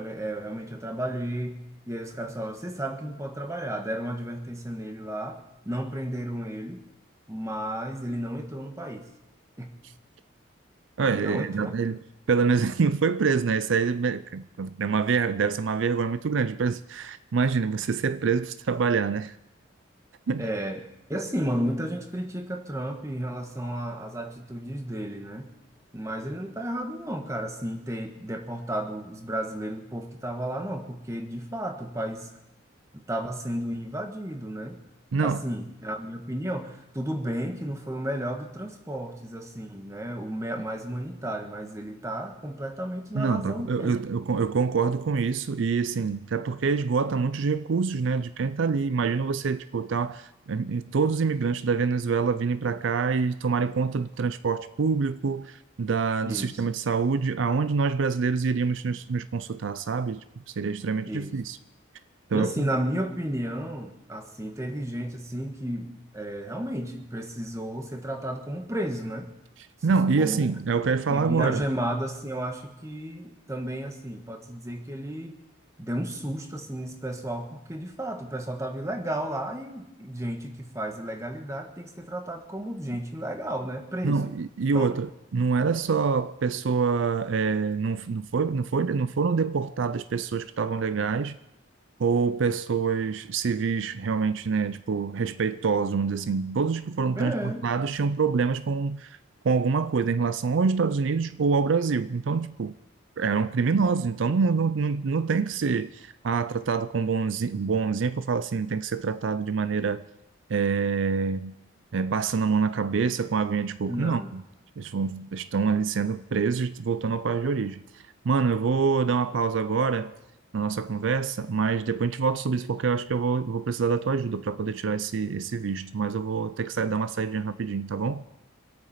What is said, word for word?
É, realmente eu trabalhei, e aí os caras falaram, você sabe que não pode trabalhar. Deram uma advertência nele lá, não prenderam ele, mas ele não entrou no país. Ah, Ele não ele, entrou. ele- pelo menos ele não foi preso, né? Isso aí é uma ver, deve ser uma vergonha muito grande. Mas imagina, você ser preso por trabalhar, né? É, e assim, mano, muita gente critica Trump em relação a- às atitudes dele, né? Mas ele não tá errado não, cara, assim, ter deportado os brasileiros, o povo que tava lá, não, porque de fato o país estava sendo invadido, né? Não, Assim, é a minha opinião. Tudo bem que não foi o melhor dos transportes, assim, né? O me- mais humanitário, mas ele tá completamente na não, razão eu, eu, dele. eu con- eu concordo com isso. E assim, até porque esgota muitos recursos, né, de quem tá ali. Imagina você, tipo, tá, eh, todos os imigrantes da Venezuela virem para cá e tomarem conta do transporte público, da, do sistema Isso, de saúde, aonde nós brasileiros iríamos nos, nos consultar, sabe? Tipo, seria extremamente isso. difícil. Então, E assim, eu, na minha opinião, assim, teve gente assim que é, realmente precisou ser tratado como preso, né? Se não, e for assim, é o que eu ia falar e agora. algemado, assim, eu acho que também, assim, pode-se dizer que ele deu um susto, assim, nesse pessoal, porque, de fato, o pessoal estava ilegal lá e gente que faz ilegalidade tem que ser tratado como gente ilegal, né? Preso. Não, e, e outra, Pronto. não era só pessoa, é, não, não foi, não foi, não foram deportadas pessoas que estavam legais ou pessoas civis realmente, né, tipo, respeitosos, vamos dizer assim. Todos que foram É, transportados tinham problemas com, com alguma coisa em relação aos Estados Unidos ou ao Brasil. Então, tipo, eram criminosos. Então, não, não, não, não tem que ser ah, tratado com bonzinho, bonzinho, que eu falo assim, tem que ser tratado de maneira é, é, passando a mão na cabeça com aguinha de coco. Não. não. Eles vão- estão ali sendo presos e voltando ao país de origem. Mano, eu vou dar uma pausa agora na nossa conversa, mas depois a gente volta sobre isso, porque eu acho que eu vou, eu vou precisar da tua ajuda para poder tirar esse, esse visto. Mas eu vou ter que sair, dar uma saidinha rapidinho, tá bom?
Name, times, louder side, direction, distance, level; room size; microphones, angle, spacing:
voice 1, 0.0-6.8 7.3-9.1 9.6-9.8 11.1-11.7 20.4-25.5 25.9-32.3 32.9-34.8 35.2-43.9 56.2-56.6 61.1-61.3 62.3-69.3 70.2-70.5 71.1-75.4 75.8-84.3 84.7-84.9 97.1-97.7 103.7-103.9 113.9-114.3, right 1 dB, 15° right, 1.4 m, -33 dB
voice 2, 11.0-12.0 12.3-19.3 20.3-20.5 35.1-35.4 43.1-61.6 62.3-62.5 69.8-71.6 82.9-83.0 84.0-91.4 92.0-99.2 99.4-102.8 103.2-110.0 110.5-111.5 111.9-114.4 114.8-120.1 120.5-128.2, right 5 dB, 70° right, 0.4 m, -26 dB
26.0 x 8.8 x 5.7 m
head